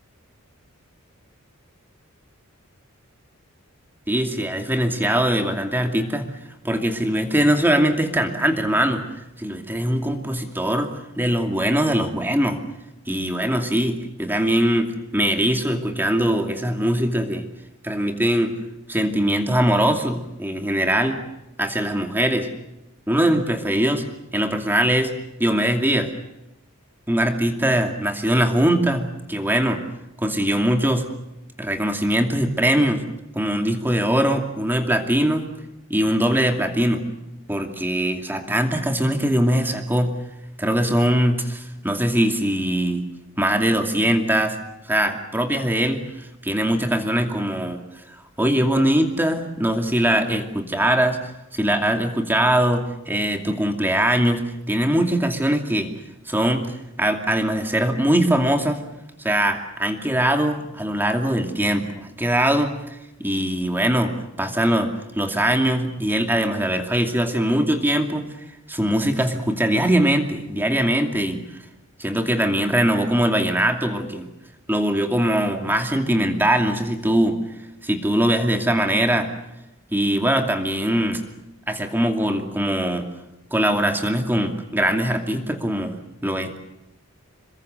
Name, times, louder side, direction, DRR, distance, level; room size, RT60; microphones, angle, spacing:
voice 1, 4.1-6.3 6.6-10.9 11.2-12.6 13.1-17.5 17.8-18.5 18.9-21.2 21.6-22.5 23.1-24.0 24.3-25.1 25.4-26.1 27.1-29.8 30.2-31.1 31.6-33.0 33.3-35.5 35.9-37.0 37.5-40.1 40.6-43.0 43.4-44.6 44.8-47.8 48.1-51.2 51.5-55.9 56.3-56.7 57.0-58.8 59.2-68.3 68.7-71.4 72.0-74.3 74.7-77.4 77.8-79.3 79.9-81.2 81.7-83.1 83.5-86.0 86.2-86.6, right 1 dB, 10° right, 5 dB, 2.5 m, -21 dB
27.5 x 22.0 x 7.9 m, 0.90 s
head